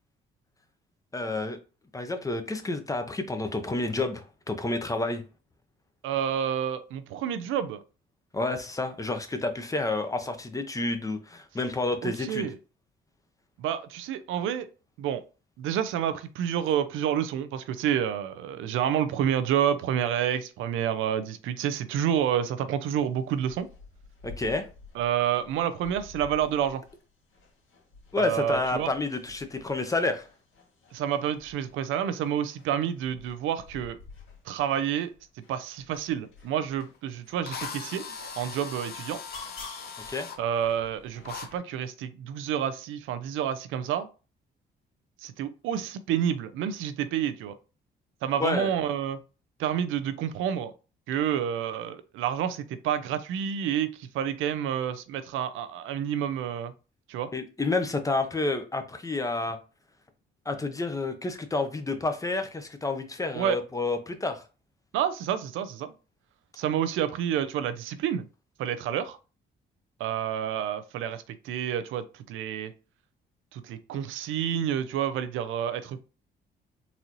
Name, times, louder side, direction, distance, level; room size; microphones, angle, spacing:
voice 1, 1.1-1.6 1.9-5.2 8.3-12.5 24.2-24.6 28.1-30.3 40.1-40.3 48.4-48.7 57.3-59.6 60.5-64.4, left 2 dB, 15° left, 0.7 m, -29 dB
voice 2, 6.0-7.8 12.0-12.5 13.6-14.7 15.0-15.2 15.6-23.7 25.0-26.8 28.2-28.9 30.9-34.0 34.5-35.1 35.5-38.1 38.4-39.2 40.4-44.1 45.2-47.6 48.2-49.2 49.6-50.7 51.1-56.7 57.1-57.3 63.3-63.6 64.9-65.9 66.6-68.3 68.6-69.2 70.0-72.7 73.5-76.0, right 9 dB, 85° right, 0.5 m, -29 dB
sound 1, 22.9-41.6, left 3 dB, 85° left, 1.9 m, -51 dB
Drill, 36.8-36.9 37.5-40.4 41.3-41.5, left 6 dB, 55° left, 0.8 m, -39 dB
4.0 x 2.6 x 2.9 m
cardioid pair, 90°, 20 cm